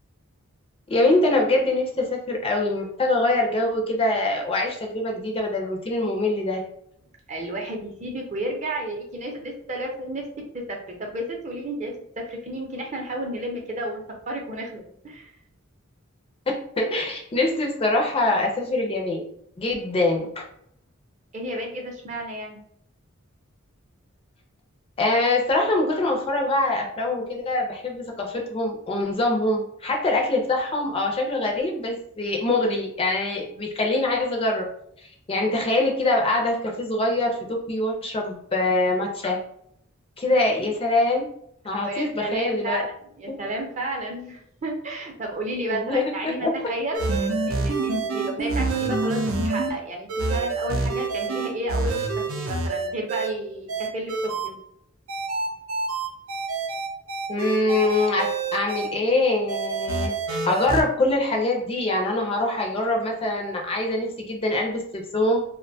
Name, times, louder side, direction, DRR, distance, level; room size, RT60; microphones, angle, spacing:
voice 1, 0.9-6.6 16.8-19.2 19.6-20.4 25.0-34.7 35.3-39.4 40.2-41.3 41.6-42.8 43.3-43.4 45.7-46.5 57.3-65.4, left 2 dB, 25° left, 1 dB, 0.4 m, -24 dB
voice 2, 7.3-15.3 21.3-22.6 41.7-54.5, right 1 dB, 35° right, 1 dB, 0.5 m, -32 dB
sound 1, 46.9-49.7 50.1-53.3 53.7-54.5 55.1-58.9 59.5-60.8, right 3 dB, 85° right, 0.5 m, -27 dB
2.4 x 2.1 x 2.6 m, 0.68 s
head